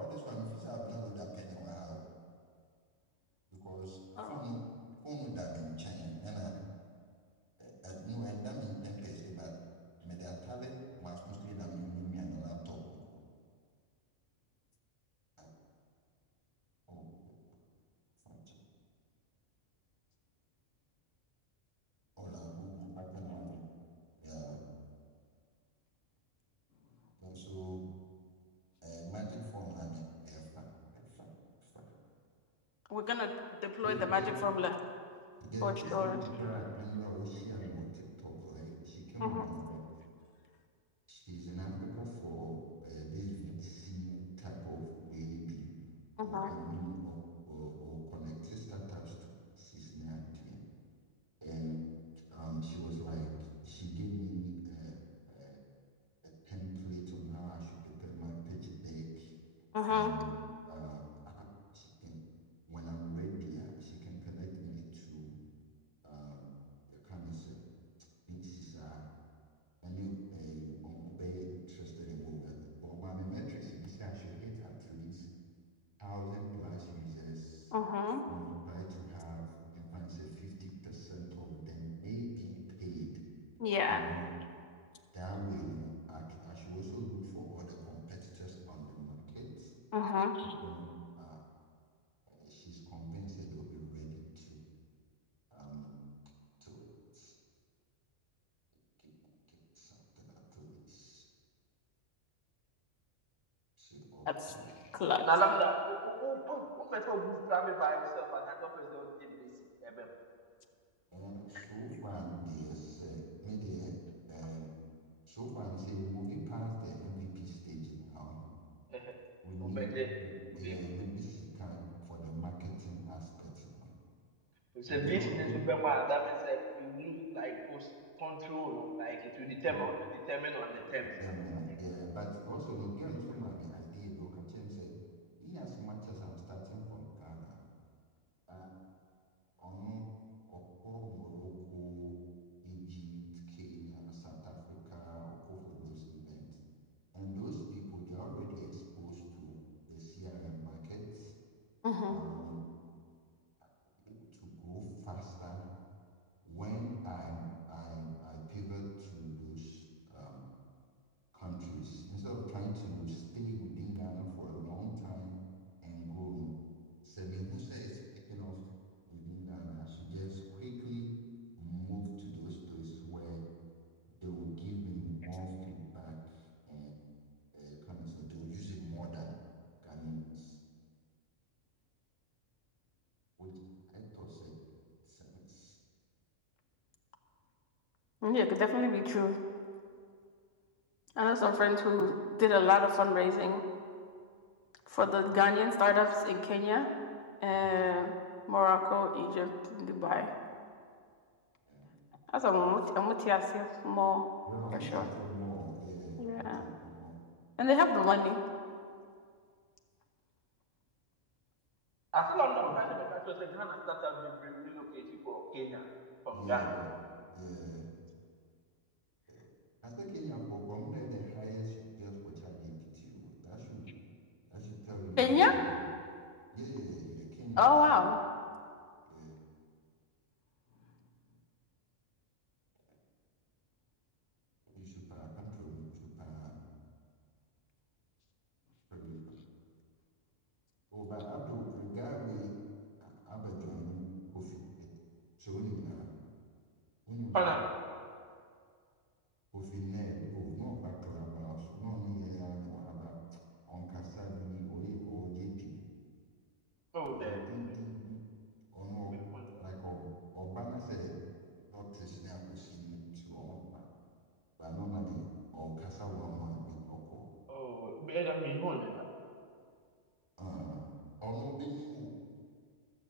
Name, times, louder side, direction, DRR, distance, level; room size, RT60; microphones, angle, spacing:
voice 1, 0.0-2.1 3.5-4.0 4.2-4.6 5.0-6.5 7.6-9.5 10.0-13.0 15.4-15.5 16.9-17.1 18.3-18.4 22.2-23.6 24.2-24.6 27.2-27.8 28.8-30.7 30.9-31.3 31.7-31.8 33.8-34.5 35.4-39.8 41.1-45.7 46.2-47.2 47.5-49.1 49.6-50.6 51.4-51.8 52.3-55.0 55.3-55.6 56.2-59.3 59.9-60.3 60.6-61.0 61.3-61.4 61.7-62.2 62.7-65.4 66.0-66.4 66.9-67.6 68.3-69.1 69.8-75.3 76.0-77.7 78.3-83.1 83.9-84.3 85.1-89.7 90.4-90.8 91.2-91.3 92.3-94.6 95.5-95.9 96.6-96.9 97.1-97.3 99.5-100.2 100.5-101.2 103.8-104.7 111.1-114.0 114.3-114.7 115.3-118.4 119.4-119.9 120.2-123.9 124.9-125.6 129.7-129.8 131.2-134.9 135.4-137.7 138.5-138.7 139.6-140.0 140.5-142.1 142.6-146.5 147.1-149.6 149.9-151.3 152.1-152.6 154.1-154.2 154.4-155.7 156.4-159.8 160.1-160.4 161.3-165.4 165.8-166.6 167.0-168.0 168.3-168.6 169.1-171.1 171.6-173.4 174.2-176.9 177.5-179.3 179.8-180.6 183.4-183.5 183.9-184.5 185.1-185.8 201.7-201.9 204.5-207.2 212.6-212.7 216.3-216.9 217.3-217.9 219.3-219.5 219.8-223.9 224.5-225.6 226.5-228.0 229.1-229.3 234.7-236.6 238.9-239.2 240.9-242.5 243.0-244.0 244.3-244.9 245.4-246.1 247.1-247.5 249.5-253.2 253.7-255.7 257.2-258.2 258.7-259.1 259.6-260.1 260.3-261.1 261.7-263.9 264.6-265.3 265.5-267.2 270.4-270.9 271.2-272.1, right 2 dB, 20° right, -4 dB, 2.8 m, -44 dB
voice 2, 32.9-33.3 33.6-34.8 35.6-36.2 39.2-39.5 46.2-46.5 59.7-60.1 77.7-78.2 83.6-84.1 89.9-90.5 104.3-104.5 104.9-105.2 111.6-111.7 151.8-152.2 188.2-189.4 191.2-193.6 194.9-196.9 197.4-198.1 198.5-200.3 202.3-204.3 204.7-205.1 206.2-206.6 207.6-208.4 225.2-225.5 227.6-228.2, left 6 dB, 80° left, 7 dB, 1.2 m, -29 dB
voice 3, 105.2-109.5 109.8-110.1 118.9-119.1 119.6-120.1 120.5-120.8 124.7-127.9 128.2-129.9 130.3-131.1 212.1-215.8 216.3-216.7 247.3-247.6 256.9-257.4 259.1-259.6 267.5-269.1, right 3 dB, 70° right, 2 dB, 1.5 m, -35 dB
13.5 x 6.8 x 7.4 m, 2.1 s
omnidirectional pair, 1.3 m